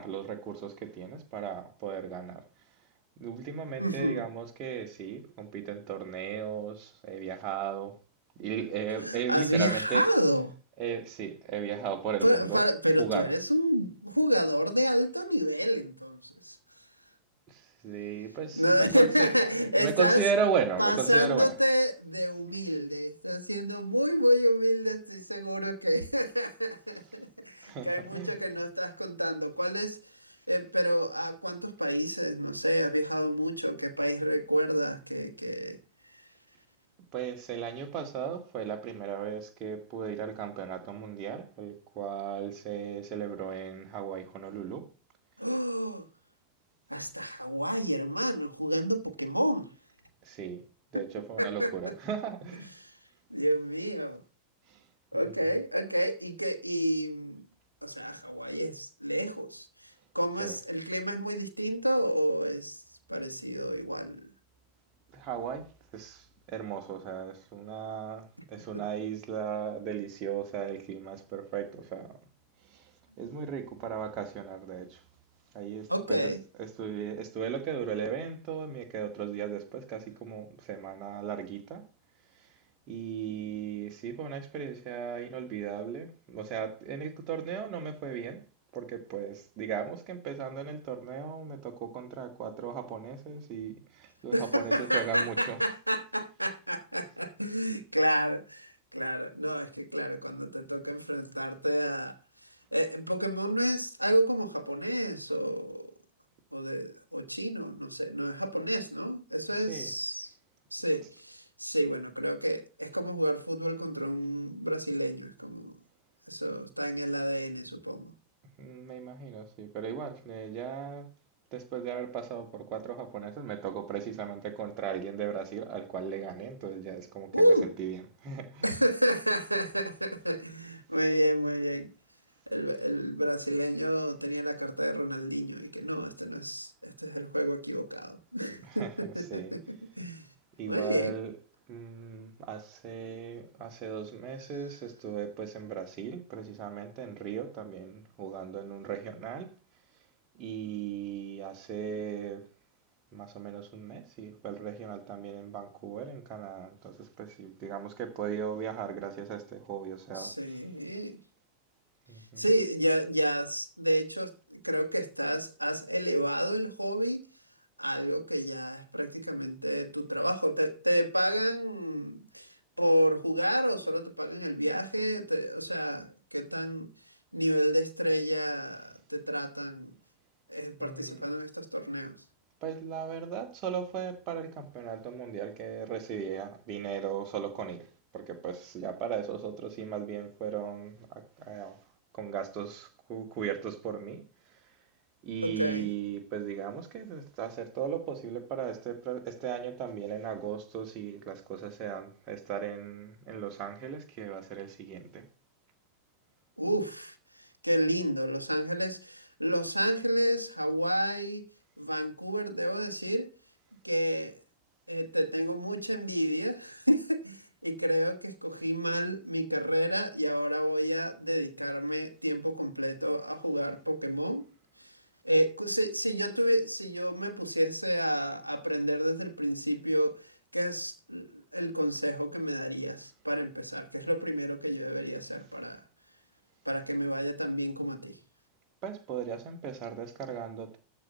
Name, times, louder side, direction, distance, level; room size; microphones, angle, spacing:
voice 1, 0.0-2.4 3.2-8.0 8.4-10.2 10.8-12.7 13.0-13.4 17.5-21.6 22.7-22.8 27.1-27.2 27.6-28.4 37.1-44.8 50.2-50.6 50.9-52.7 54.7-54.8 55.1-55.6 60.3-60.6 65.1-72.2 72.6-72.9 73.2-75.0 75.5-81.8 82.9-88.4 88.7-95.6 109.5-109.9 111.0-111.1 118.6-121.1 121.5-128.8 131.0-131.2 138.6-139.5 140.6-141.4 141.7-149.5 150.3-152.4 153.1-160.6 162.1-162.5 180.8-181.2 182.6-187.9 188.1-191.8 192.1-194.2 195.2-205.2 238.8-240.8, right 8 dB, 35° right, 2.0 m, -36 dB
voice 2, 3.8-4.2 9.0-10.5 12.2-16.6 18.6-20.2 20.8-30.0 30.3-35.8 45.4-46.1 46.9-49.7 50.9-51.0 51.4-51.9 53.3-54.2 55.1-57.4 57.8-59.7 60.1-62.8 63.1-64.3 68.7-68.8 75.9-76.4 94.3-102.1 102.7-105.9 106.5-110.3 110.7-115.7 116.3-118.1 127.3-127.7 128.6-131.9 132.5-140.2 140.7-141.2 160.1-161.2 162.4-167.2 167.8-172.5 172.8-176.9 177.3-179.9 180.5-182.1 195.4-195.9 206.6-207.1 207.6-211.5 211.8-213.3 213.8-214.4 214.9-224.5 224.8-224.9 225.2-235.8 236.6-238.2, equal, 90° right, 1.1 m, -29 dB
13.5 x 4.7 x 6.5 m
figure-of-eight pair, 90°, 0 cm